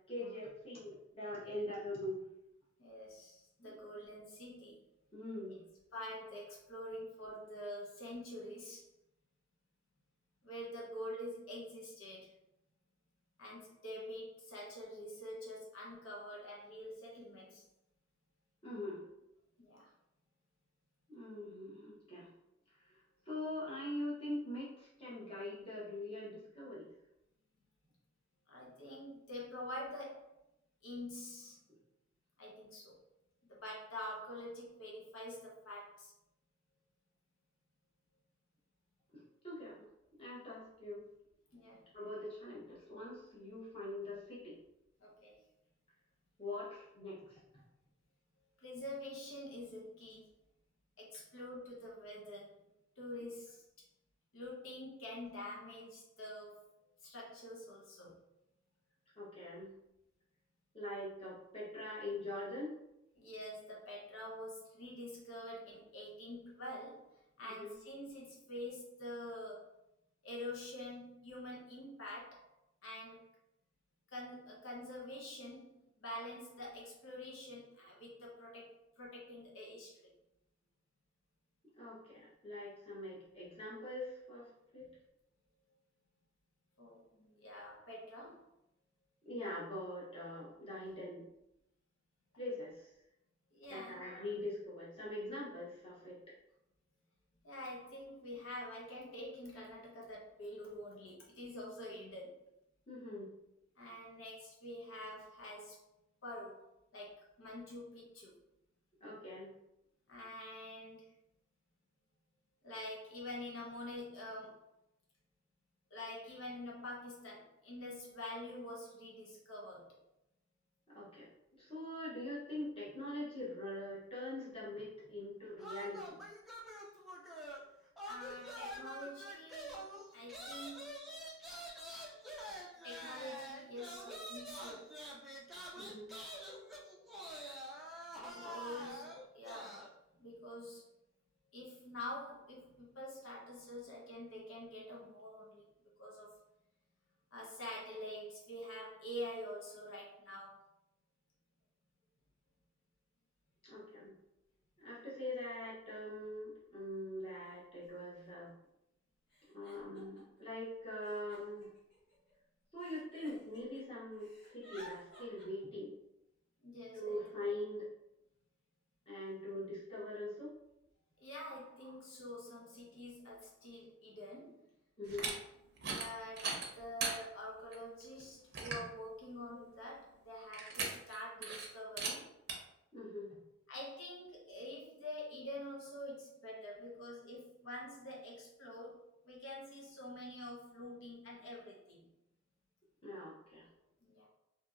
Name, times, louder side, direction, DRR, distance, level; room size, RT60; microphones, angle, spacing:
voice 1, 0.1-2.2 3.6-3.8 5.1-5.6 18.6-19.1 21.1-22.3 22.8-23.0 23.3-26.9 39.1-39.9 40.2-41.1 41.9-44.6 46.4-47.4 53.2-53.3 59.2-59.7 60.7-62.7 67.4-67.8 81.8-84.9 87.1-87.4 89.2-91.3 92.4-92.9 93.7-96.3 102.9-103.3 109.0-109.6 120.9-121.3 121.6-126.2 135.8-136.1 138.4-138.9 153.6-154.1 154.8-158.5 159.5-161.7 162.7-165.9 166.9-167.9 169.1-170.5 171.8-172.0 175.0-175.3 179.5-179.6 182.9-183.4 193.0-193.7, left 1 dB, 30° left, -7 dB, 0.9 m, -43 dB
voice 2, 2.8-4.9 5.5-5.6 5.9-8.9 10.4-12.3 13.4-17.6 19.6-19.9 28.5-30.3 30.8-31.6 32.4-32.9 33.5-36.1 41.5-41.9 45.0-45.4 48.6-50.3 51.0-52.6 53.0-53.6 54.3-56.7 57.0-58.1 63.1-67.1 67.4-69.7 70.2-72.5 72.8-73.3 74.1-80.1 84.8-85.0 86.8-87.0 87.4-88.4 93.5-94.0 97.4-102.4 103.8-105.8 106.2-106.7 106.9-108.4 110.1-111.1 112.6-114.6 115.9-120.0 128.0-130.9 132.8-134.9 138.1-139.9 140.2-140.8 141.5-145.6 146.0-146.4 147.3-150.7 166.6-167.2 171.2-174.6 175.9-182.3 183.7-192.1 194.0-194.3, left 1 dB, 85° left, -3 dB, 0.7 m, -47 dB
sound 1, 125.6-127.7 128.0-139.9, equal, ahead, 0.3 m, -47 dB
Giggle, 156.7-156.8 157.8-157.9 158.1-158.7 159.3-160.4 161.0-162.3 162.8-163.8 164.1-165.5, equal, 60° left, 1.3 m, -57 dB
sound 2, 175.0-175.3 175.8-176.1 176.4-177.2 177.7-177.8 178.2-178.3 178.5-178.9 180.5-181.2 181.4-181.7 182.0-182.1 182.5-182.6, right 4 dB, 55° right, 0.5 m, -38 dB
2.8 x 2.7 x 2.4 m, 0.84 s
head